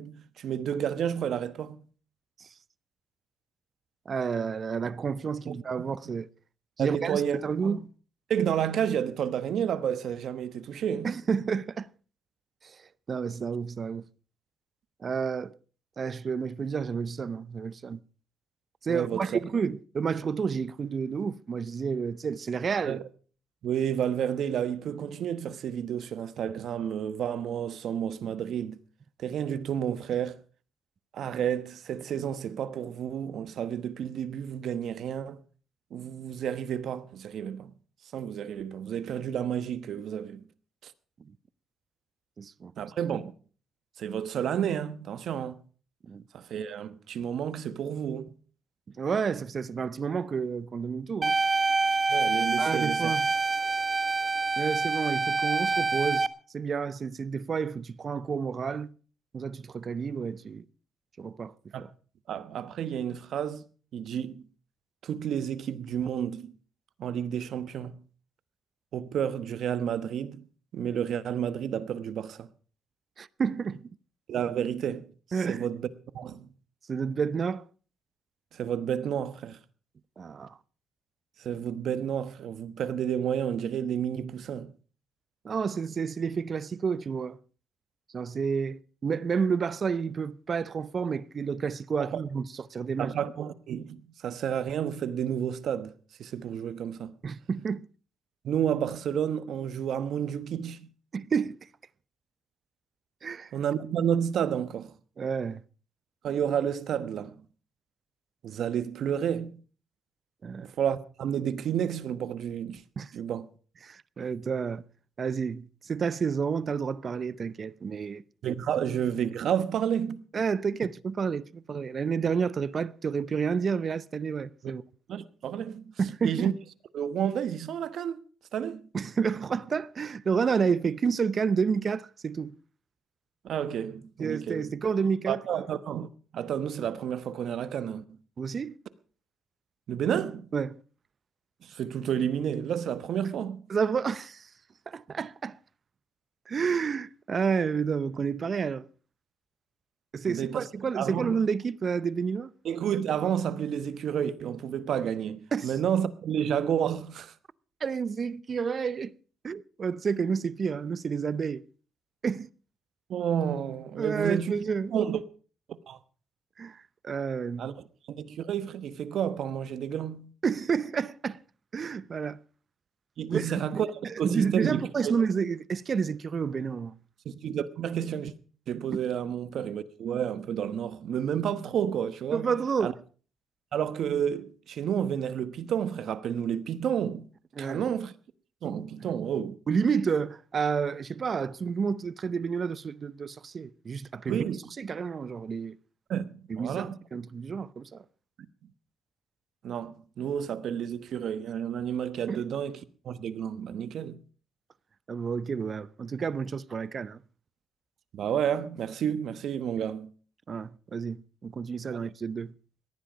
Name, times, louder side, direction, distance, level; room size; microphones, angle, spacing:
voice 1, 0.0-1.9 5.5-5.6 6.8-7.8 8.3-11.1 18.9-19.4 22.8-23.0 23.6-28.8 29.2-30.4 31.1-35.4 35.9-37.7 38.1-40.4 40.8-40.9 42.8-43.3 44.0-45.6 46.3-48.4 52.1-53.1 61.7-61.9 62.3-63.7 63.9-64.5 65.0-66.5 67.0-68.0 68.9-70.5 70.7-72.5 74.3-75.1 75.5-75.9 76.1-76.5 78.5-79.6 81.4-84.7 92.0-92.2 93.0-95.9 96.2-97.2 98.4-100.9 103.5-105.0 106.2-107.4 108.4-109.6 110.6-112.8 113.1-113.5 118.4-120.3 124.6-124.7 125.1-125.9 126.2-126.5 126.9-128.2 128.5-128.8 133.4-134.7 135.3-138.2 139.9-140.5 141.6-143.7 150.2-150.7 150.9-151.3 152.6-157.3 163.1-164.5 164.9-165.2 165.9-166.0 167.6-170.3 173.2-175.1 177.2-178.3 178.7-182.5 182.8-182.9 183.7-187.3 187.6-188.1 188.6-189.6 194.2-194.6 196.1-197.0 199.6-202.8 203.0-204.2 208.1-210.1, right 9 dB, 70° right, 1.1 m, -31 dB
voice 2, 4.1-6.3 6.8-7.9 11.0-11.9 12.6-14.0 15.0-15.6 16.0-18.0 18.8-23.0 41.2-41.4 42.4-42.7 46.1-46.2 49.0-51.4 52.6-53.3 54.6-56.3 56.5-58.9 59.3-60.6 61.2-61.5 61.8-61.9 73.2-73.9 75.3-75.7 76.9-77.6 80.2-80.6 85.4-87.4 88.1-93.1 97.2-97.9 101.1-101.6 103.2-103.5 105.2-105.6 110.4-110.7 113.0-113.1 113.8-114.8 115.2-118.2 120.3-124.8 126.0-126.5 128.9-132.6 134.2-135.7 138.4-138.8 140.5-140.8 143.7-144.5 144.9-145.6 146.5-148.9 150.1-152.5 155.5-155.7 157.8-159.1 159.4-161.6 162.2-162.5 164.0-164.9 166.6-167.7 170.4-171.4 171.7-172.4 173.3-177.0 178.9-179.0 182.3-182.9 187.6-187.8 189.7-194.4 194.8-195.8 196.5-198.0 202.3-202.4 205.1-207.2 210.5-212.5, right 6 dB, 45° right, 0.6 m, -30 dB
sound 1, 51.2-56.3, right 3 dB, 30° right, 1.1 m, -26 dB
18.5 x 12.5 x 5.2 m
cardioid pair, 90°, 0 cm